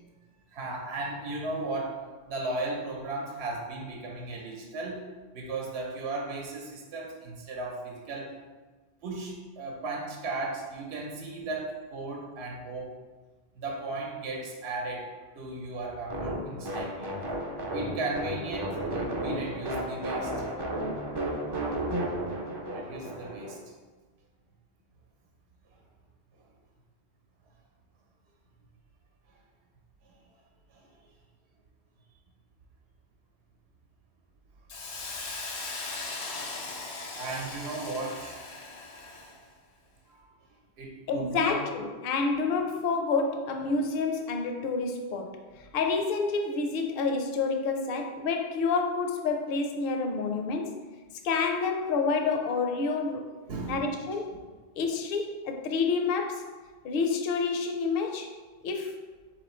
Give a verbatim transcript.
Ha- and you know what? The loyal programs has been becoming a digital because the Q R based systems instead of physical push uh, punch cards, you can see the code and hope the point gets added to your account instantly. It convenient we reduce the waste. Reduce the waste. And you know what? It would Exactly, and do not forget a museums and a tourist spot. I recently visited a historical site where Q R codes were placed near a monuments. Scan them, provide a audio narration, history, a three D maps, restoration image. If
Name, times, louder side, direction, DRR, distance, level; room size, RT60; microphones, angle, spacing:
voice 1, 0.5-2.0 2.3-5.1 5.3-8.3 9.0-12.9 13.6-15.1 15.3-17.1 17.7-20.3 22.7-23.6 29.3-29.4 30.0-30.1 30.7-30.9 35.0-35.2 37.2-38.4 40.1-40.3 40.8-41.6 53.5-53.9 54.3-54.4, right 2 dB, 75° right, 0 dB, 0.9 m, -36 dB
sound 1, 16.1-23.5, right 1 dB, 35° right, 0.4 m, -33 dB
Hiss, 34.7-39.4, left 3 dB, 80° left, 1.0 m, -38 dB
voice 2, 41.1-45.4 45.7-50.8 51.2-53.3 53.7-54.3 54.8-56.5 56.8-58.3 58.6-58.9, left 4 dB, 65° left, 4 dB, 0.7 m, -28 dB
3.9 x 3.0 x 4.2 m, 1.3 s
omnidirectional pair, 1.1 m